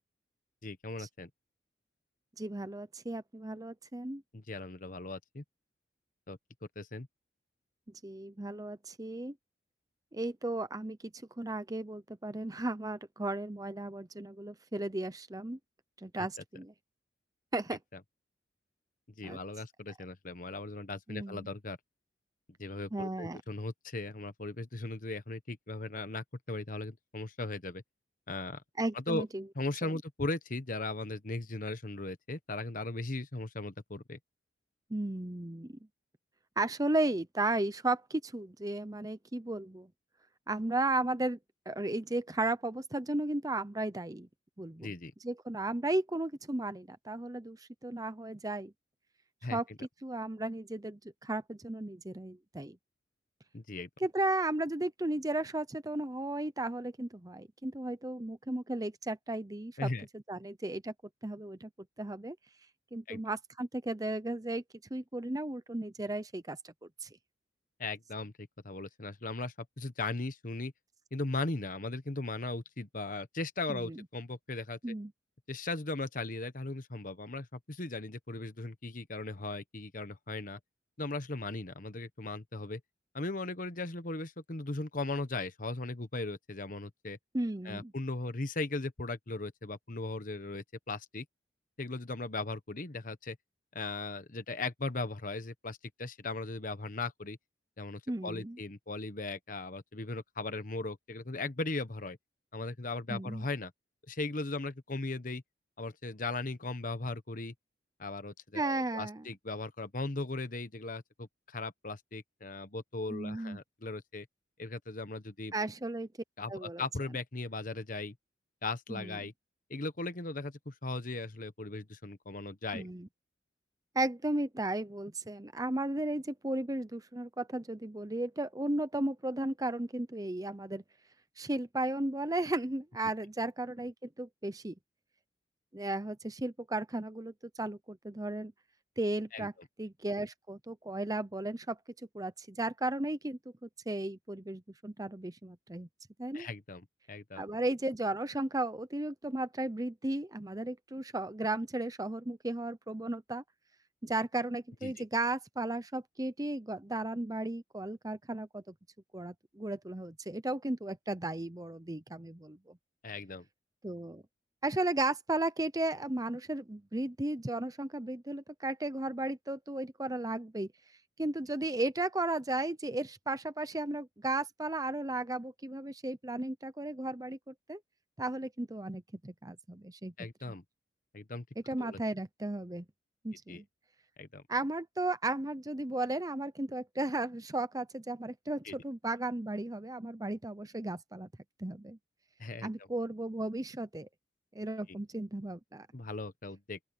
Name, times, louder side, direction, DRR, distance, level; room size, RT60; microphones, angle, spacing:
voice 1, 0.6-1.3 4.3-5.4 6.3-6.4 6.7-7.1 16.2-16.3 17.9-18.0 19.2-21.8 22.6-27.8 28.3-28.6 28.9-29.2 29.5-34.2 44.8-45.1 49.4-49.6 53.5-53.9 59.8-60.0 63.1-63.2 67.8-68.3 68.6-70.7 71.1-74.9 75.5-80.6 81.0-82.8 83.1-87.2 87.6-91.2 91.8-93.4 93.7-97.4 97.8-102.2 102.5-103.7 104.1-105.4 105.8-107.5 108.0-114.3 114.6-115.5 116.4-118.1 118.6-119.3 119.7-122.9 139.3-139.5 146.3-147.5 154.8-155.0 163.0-163.5 180.2-180.6 181.1-181.4 181.8-182.0 183.5-183.6 184.2-184.4 188.6-188.8 192.4-192.7 195.9-196.8, left 2 dB, 45° left, 1.2 m, -38 dB
voice 2, 2.4-4.2 8.0-9.3 10.1-11.0 11.4-15.6 16.0-16.7 17.5-17.8 19.2-19.4 21.1-21.5 22.9-23.4 28.8-29.4 34.9-35.8 36.6-39.9 40.5-41.4 41.7-44.3 44.6-44.9 45.2-48.7 49.5-49.6 50.0-52.8 54.0-59.9 60.3-60.9 61.2-61.7 62.0-62.4 62.9-64.6 64.9-66.7 67.0-67.1 73.7-74.0 74.8-75.1 87.3-87.9 98.1-98.6 103.1-103.4 108.5-109.3 113.1-113.6 115.5-116.1 116.5-116.8 118.9-119.3 122.7-123.1 123.9-130.8 131.4-134.7 135.7-138.5 139.0-139.5 139.8-141.8 142.1-145.9 146.2-146.5 147.4-153.4 154.0-158.7 159.1-162.8 163.8-164.2 164.6-170.7 171.2-177.8 178.2-180.1 181.6-182.9 183.2-183.6 184.5-191.3 191.6-192.0 192.6-194.1 194.5-195.9, right 2 dB, 20° right, 0.8 m, -35 dB
open air
head